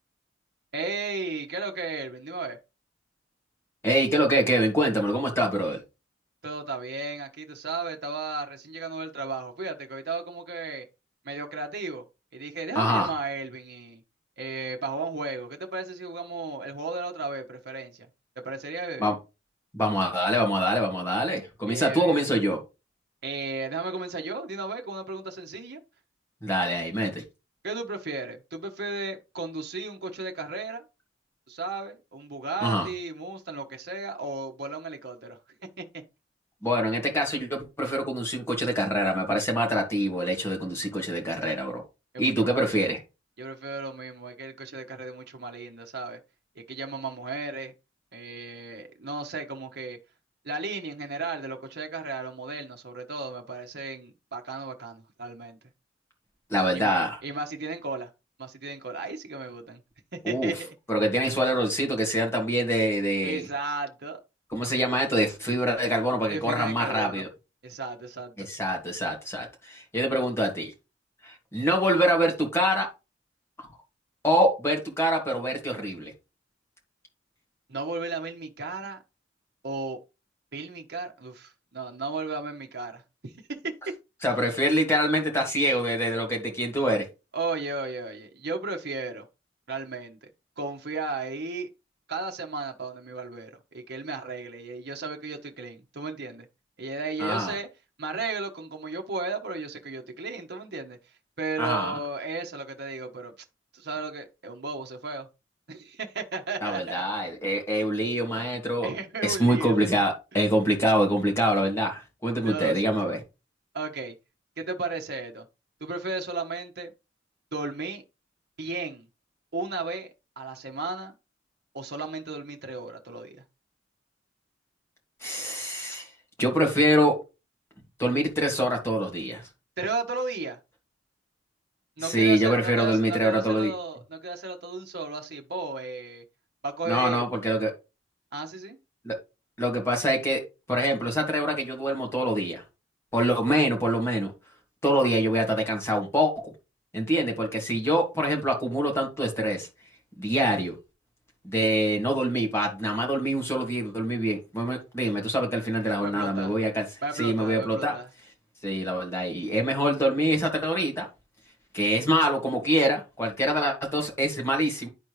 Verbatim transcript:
¡Ey! ¿Qué es lo que es? Dime a ver. Hey, ¿qué es lo que es, Kevin? Cuéntamelo, ¿cómo estás, brother? Todo está bien, aquí tú sabes, estaba recién llegando del trabajo. Fíjate que hoy estaba como que medio creativo. Y dije, déjame llamar Ajá. a Elvin y, eh, para jugar un juego. ¿Qué te parece si jugamos el juego de la otra vez, preferencia? ¿Te parecería bien? Va- vamos a darle, vamos a darle, vamos a darle. ¿Comienza Bien, tú o bien. comienzo yo? Eh, déjame comenzar yo, de una vez, con una pregunta sencilla. Dale ahí, mete. ¿Qué tú prefieres? ¿Tú prefieres conducir un coche de carrera, tú sabes, un Ajá. Bugatti, Mustang, lo que sea, o volar un helicóptero? Bueno, en este caso yo prefiero conducir un coche de carrera. Me parece más atractivo el hecho de conducir coche de carrera, bro. Es ¿Y tú mucho qué más lindo. prefieres? Yo prefiero lo mismo, es que el coche de carrera es mucho más lindo, ¿sabes? Y es que llama más mujeres, eh, no sé, como que la línea en general de los coches de carrera, los modernos sobre todo, me parecen bacano, bacano, realmente. La Y, verdad, y más si tienen cola, más si tienen cola, ahí sí que me gustan. uff, pero que tienen su alerolcito que sean también de, de, Exacto, ¿cómo se llama esto? De fibra de carbono para que de fibra corran de más carbono. rápido. Exacto, exacto. Exacto, exacto, exacto. Yo te pregunto a ti, ¿no volver a ver tu cara o ver tu cara pero verte horrible? No volver a ver mi cara o ver mi cara, uf, no, no volver a ver mi cara. O sea, prefieres literalmente estar ciego de, de lo que de quién tú eres. Oye, oye, oye, yo prefiero realmente confiar ahí cada semana para donde mi barbero y que él me arregle y yo sabe que yo estoy clean, ¿tú me entiendes? Y de ahí yo Ajá, sé, me arreglo con como yo pueda, pero yo sé que yo estoy clean, ¿tú me entiendes? ajá. Pero eso es lo que te digo, pero tú sabes lo que es un bobo, se feo. La verdad, es, es un lío, maestro. Es Es un muy lío. complicado. Es complicado, es complicado, la verdad. Cuénteme usted, dígame a Demasiado. ver. Ok, ¿qué te parece esto? ¿Tú prefieres solamente dormir bien una vez a la semana o solamente dormir tres horas todos los días? Yo prefiero dormir tres horas todos los días. ¿Tres horas todos los días? No quiere Sí, yo hacer, no prefiero quiere, dormir no tres quiere horas todos los días. hacerlo, no quiere hacerlo todo de un solo, así, po, eh, va a No, no, coger. porque lo que, Ah, sí, sí. lo, lo que pasa es que, por ejemplo, esas tres horas que yo duermo todos los días, por lo menos, por lo menos, todos los días yo voy a estar descansado un poco. ¿Entiendes? Porque si yo, por ejemplo, acumulo tanto estrés diario, de no dormir, para nada más dormir un solo día y dormir bien. Bueno, dime, tú sabes que al final de la Va a jornada me explotar, voy a casa, va a sí, me explotar, voy a va a explotar. explotar. Sí, la verdad. Y es mejor dormir esa tres horitas, que es malo como quiera, cualquiera de las dos es malísimo.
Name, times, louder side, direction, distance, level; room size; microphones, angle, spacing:
voice 1, 0.7-2.6 6.4-10.8 11.2-12.0 12.3-14.0 14.4-18.1 18.4-19.1 21.7-22.3 23.2-25.8 27.6-30.8 31.5-36.0 42.1-42.8 43.4-46.2 46.5-47.7 48.1-50.0 50.4-55.6 56.7-56.9 57.2-58.1 58.4-59.8 60.1-60.7 63.2-64.2 66.3-67.2 67.6-68.5 77.7-79.0 79.6-80.0 80.5-83.9 87.3-89.3 89.7-90.3 90.6-91.7 92.1-96.5 96.8-97.7 98.0-101.0 101.4-103.3 103.7-105.3 105.7-107.0 108.4-108.5 108.8-109.8 112.4-113.0 113.7-114.1 114.6-115.5 115.8-116.9 117.5-118.0 118.6-119.1 119.5-121.1 121.7-123.4 129.8-130.6 132.0-136.2 136.6-137.2 138.3-138.8 156.0-156.5 157.0-158.1, right 3 dB, 60° right, 1.2 m, -34 dB
voice 2, 3.8-5.8 12.7-13.1 19.0-19.1 19.7-22.6 26.4-27.2 32.6-32.9 36.6-41.8 42.2-43.0 56.5-57.2 60.2-60.5 60.9-63.5 64.5-67.3 68.5-70.7 71.2-72.9 73.6-73.7 74.2-76.1 84.2-87.1 97.2-97.5 101.6-102.0 106.6-108.9 109.2-113.2 125.2-126.1 126.4-127.1 128.0-129.4 132.0-133.7 136.9-137.7 139.0-139.2 139.6-140.4 140.7-142.6 143.1-144.3 144.8-146.4 146.9-149.7 150.2-150.7 151.4-156.8 157.1-157.9 158.6-161.0 161.7-164.9, equal, 15° left, 2.3 m, -25 dB
11.5 x 4.2 x 3.2 m
head